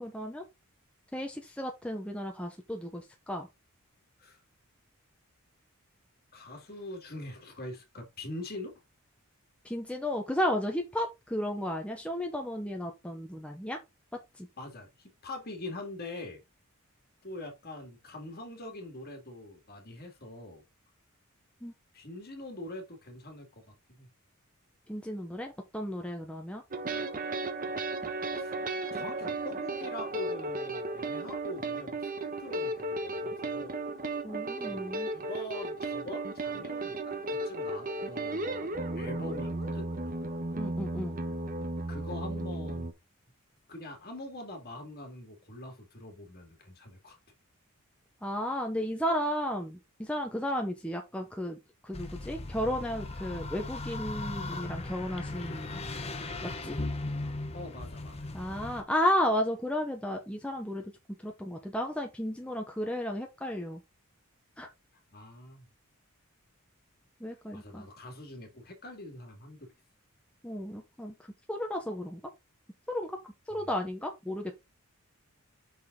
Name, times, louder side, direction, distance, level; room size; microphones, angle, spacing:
voice 1, 0.0-0.4 1.1-3.5 9.6-13.8 14.4-14.5 21.6-21.7 24.9-26.6 34.2-35.1 40.6-41.2 48.2-51.6 51.8-55.8 56.4-56.8 58.3-60.8 61.2-63.8 64.6-64.7 67.2-67.9 70.4-71.1 71.5-72.2 72.9-73.2 73.5-74.6, equal, 5° left, 0.9 m, -33 dB
voice 2, 6.3-8.8 14.6-16.4 17.2-20.6 21.9-24.1 28.4-28.6 28.9-33.8 34.6-38.6 38.9-39.9 41.9-42.9 43.7-47.2 57.5-58.3 65.1-65.7 67.5-69.7 73.5-73.7, left 1 dB, 45° left, 2.3 m, -43 dB
sound 1, 26.7-42.9, right 2 dB, 40° right, 1.1 m, -35 dB
sound 2, 51.9-58.8, left 2 dB, 30° left, 1.0 m, -37 dB
6.1 x 5.5 x 3.8 m
head